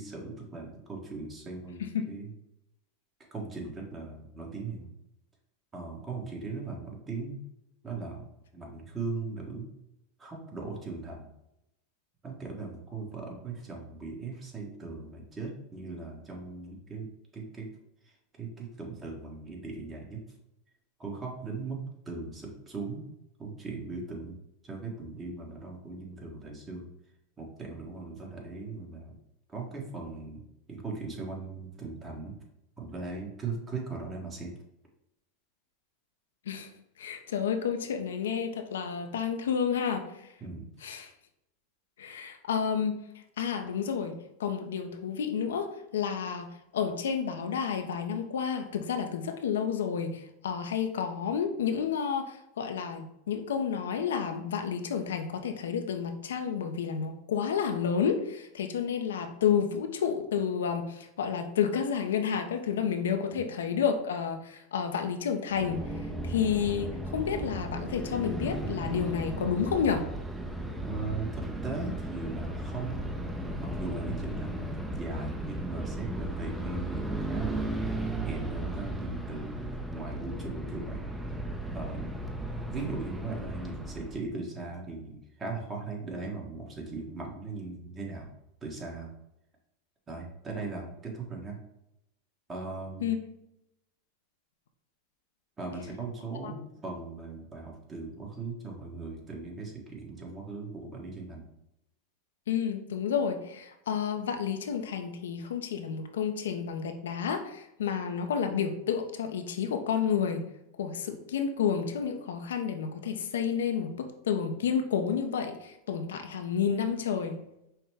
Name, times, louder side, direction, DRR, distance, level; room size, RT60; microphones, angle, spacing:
voice 1, 0.0-2.3 3.3-4.9 5.7-7.4 7.8-8.3 8.5-9.7 10.2-11.3 12.2-17.7 18.0-20.2 21.0-23.1 23.4-24.3 24.6-26.9 27.4-29.2 29.5-30.4 30.7-32.4 32.8-34.5 40.4-41.1 63.3-63.4 70.8-73.0 73.6-77.8 78.2-81.4 81.7-82.1 82.7-88.3 88.6-89.1 90.1-91.6 92.5-93.1 95.6-101.5, right 3 dB, 25° right, 0 dB, 1.2 m, -39 dB
voice 2, 1.8-2.1 36.5-36.7 37.0-40.3 40.8-41.1 42.0-43.0 43.4-65.8 66.2-70.0 93.0-93.2 96.4-96.5 102.5-110.4 110.8-117.4, left 7 dB, 85° left, 6 dB, 0.5 m, -30 dB
sound 1, 65.5-84.3, right 1 dB, 5° right, 0.5 m, -35 dB
5.6 x 2.1 x 3.4 m, 0.82 s
hypercardioid pair, 110°, 0 cm